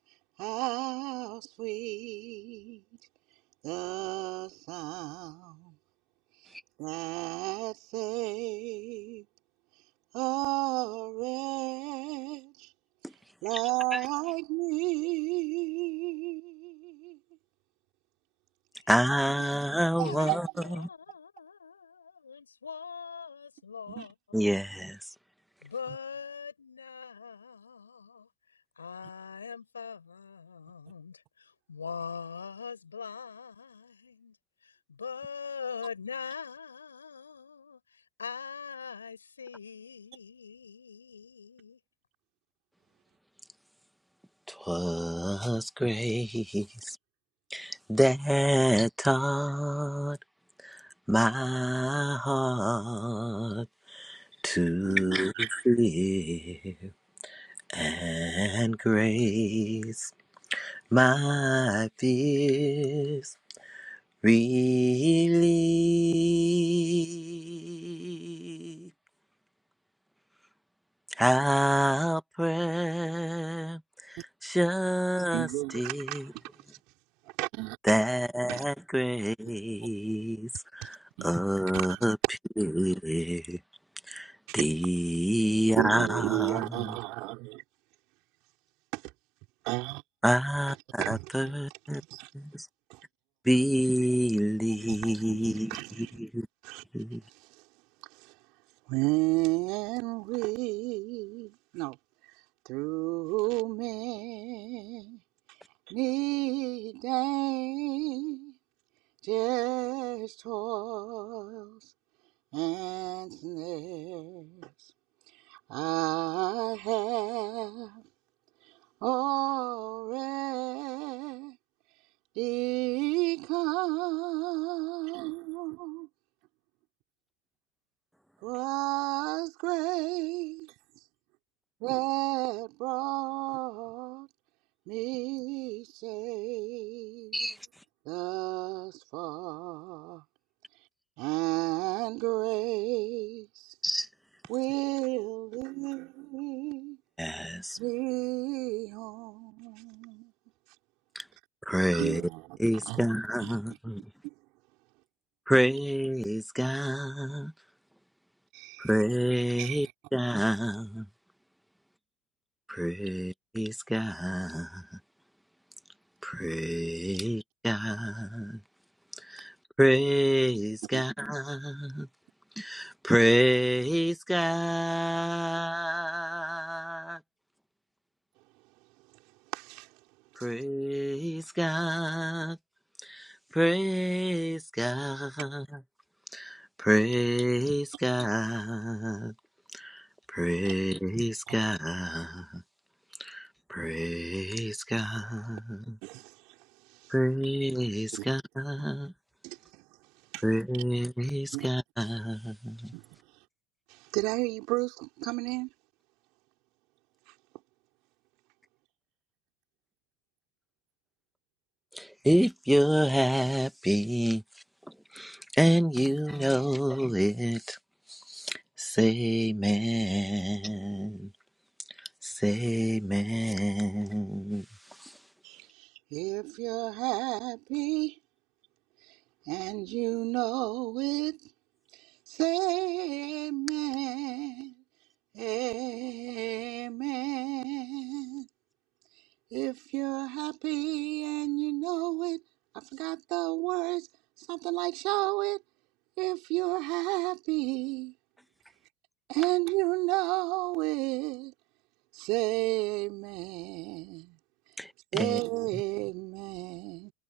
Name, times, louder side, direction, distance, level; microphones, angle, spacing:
voice 1, 0.4-2.8 3.6-5.7 6.4-6.5 6.8-9.3 10.1-12.7 13.4-17.2 19.4-19.5 20.0-20.4 23.9-24.1 54.8-55.6 75.3-76.4 76.7-76.8 77.4-77.8 78.5-78.6 80.8-80.9 81.2-81.3 81.7-82.0 84.5-84.6 85.8-87.6 88.9-89.1 89.6-90.0 91.0-91.6 91.9-92.3 92.9-93.0 94.8-96.1 96.6-96.8 97.4-97.6 98.1-98.3 98.9-102.0 102.3-105.2 105.5-105.6 105.9-108.5 109.2-111.9 112.5-114.9 115.3-118.0 118.6-121.6 122.3-126.0 128.4-130.7 131.8-134.3 134.9-137.4 138.0-140.2 141.2-143.8 144.5-147.0 147.8-150.3 151.9-152.6 152.8-153.1 153.4-153.5 154.2-154.3 158.5-158.9 159.6-159.9 170.9-171.0 179.5-179.9 180.4-180.6 190.6-190.7 196.0-196.6 196.9-197.1 198.1-198.3 199.4-199.8 200.3-200.4 201.5-201.7 202.9-203.2 203.9-205.7 207.3-207.4 216.0-216.1 216.6-216.7 225.4-228.2 229.0-229.2 229.4-231.5 231.9-234.8 235.3-238.5 239.5-242.4 242.7-244.1 244.4-245.6 246.2-248.1 249.3-251.5 252.1-254.4 255.1-257.1, right 25 dB, 55° right, 5.2 m, -32 dB
voice 2, 18.9-20.9 24.3-25.0 44.5-47.0 47.5-50.2 50.6-56.9 57.2-60.1 60.5-63.3 63.6-68.9 71.1-75.5 75.7-76.3 77.8-81.0 81.2-82.2 82.6-83.6 84.1-86.9 90.2-92.0 92.3-92.7 93.4-95.7 96.0-96.5 96.9-97.2 137.3-137.6 143.8-144.1 147.2-147.8 151.2-151.3 151.7-152.2 152.6-154.0 155.5-157.5 158.8-159.9 160.1-161.1 162.7-164.9 166.2-168.6 169.1-172.1 172.6-177.2 180.4-182.6 183.0-185.8 186.3-189.3 189.7-190.0 190.3-192.6 193.2-196.0 197.1-199.1 200.4-202.9 211.9-214.4 215.1-217.8 218.1-221.3 222.0-224.7 225.0-225.1 254.8-255.4, equal, ahead, 1.9 m, -28 dB
voice 3, 19.8-24.5 25.6-34.4 34.6-41.8, left 6 dB, 80° left, 5.6 m, -42 dB
figure-of-eight pair, 75°, 0 cm